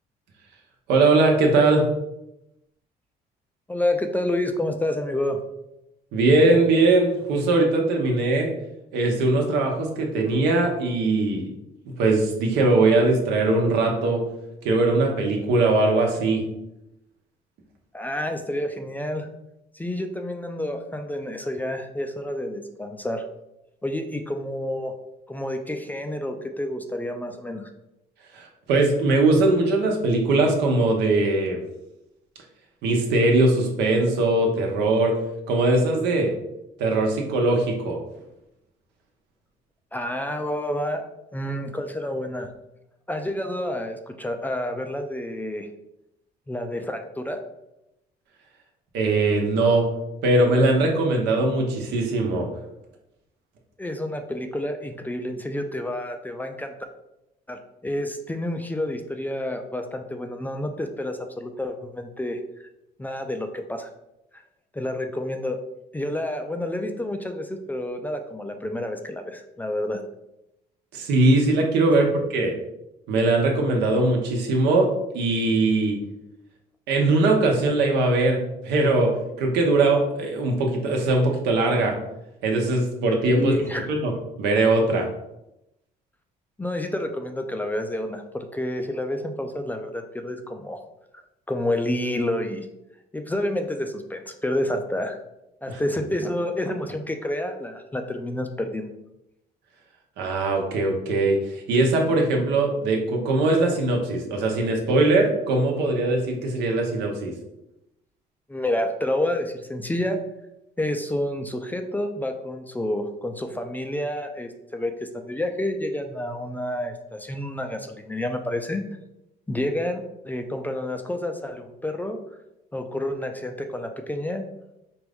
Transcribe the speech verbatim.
Hola, hola, ¿qué tal? Hola, ¿qué tal Luis? ¿Cómo estás, amigo? Bien, bien. Justo ahorita terminé este, unos trabajos que tenía y pues dije me voy a distraer un rato. Quiero ver una película o algo así. Ah, estaría genial. Sí, yo también ando, ando en eso ya, ya es hora de descansar. Oye, ¿y como, como de qué género, qué te gustaría más o menos? Pues me gustan mucho las películas como de misterio, suspenso, terror, como de esas de terror psicológico. Ah, va, va, va. Mm, ¿cuál será buena? ¿Has llegado a escuchar, a ver la de, la de Fractura? Eh, no, pero me la han recomendado muchísimo. Es una película increíble, en serio te va, te va a encantar. Es, tiene un giro de historia bastante bueno. No, no te esperas absolutamente nada de lo que pasa. Te la recomiendo. Yo la, bueno, la he visto muchas veces, pero nada como la primera vez que la ves, la verdad. Sí, sí la quiero ver porque me la han recomendado muchísimo y en una ocasión la iba a ver, pero creo que dura eh, un poquito, es un poquito larga. Entonces, por tiempos Y dije, bueno, veré otra. no, y sí te recomiendo que la veas de una, porque si la ves en pausas, la verdad pierdes como, como el hilo y, y pues obviamente es de suspenso, pierdes hasta, hasta ese, eso, esa emoción que crea, la, la terminas perdiendo. Ah, ok, ok. Y esa, por ejemplo, de cu- cómo es la sinopsis. O sea, sin spoiler, ¿cómo podría decir que sería la sinopsis? Mira, te lo voy a decir sencilla. Es un sujeto, va con su, con su familia, este, se ve que están de viaje, llegan a una estación, una gasolinería me parece, llegan, eh, compran unas cosas, sale un perro, ocurre un accidente con la pequeña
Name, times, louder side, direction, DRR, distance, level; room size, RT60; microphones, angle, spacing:
voice 1, 0.9-1.9 6.1-8.5 8.9-11.5 12.0-14.2 14.6-16.4 28.3-31.6 32.8-35.1 35.5-36.4 36.8-38.0 48.9-49.9 50.2-52.5 70.9-72.5 73.1-76.0 76.9-79.1 79.4-81.9 82.4-83.5 83.9-84.1 84.4-85.1 95.7-95.8 100.2-107.3, right 2 dB, 85° right, 1 dB, 0.9 m, -21 dB
voice 2, 3.7-5.4 17.9-19.3 19.7-23.2 23.8-24.9 25.3-27.7 39.9-41.0 41.3-42.5 43.1-45.7 46.5-47.4 53.8-56.7 57.5-62.7 63.0-63.9 64.7-65.6 65.9-70.0 71.9-72.1 83.3-83.9 86.6-90.8 91.5-92.7 93.1-95.2 95.6-98.9 108.5-110.2 110.8-118.8 119.5-122.2 122.7-124.4, left 1 dB, 10° left, 5 dB, 0.3 m, -29 dB
4.6 x 2.5 x 3.4 m, 0.88 s
cardioid pair, 110°, 17 cm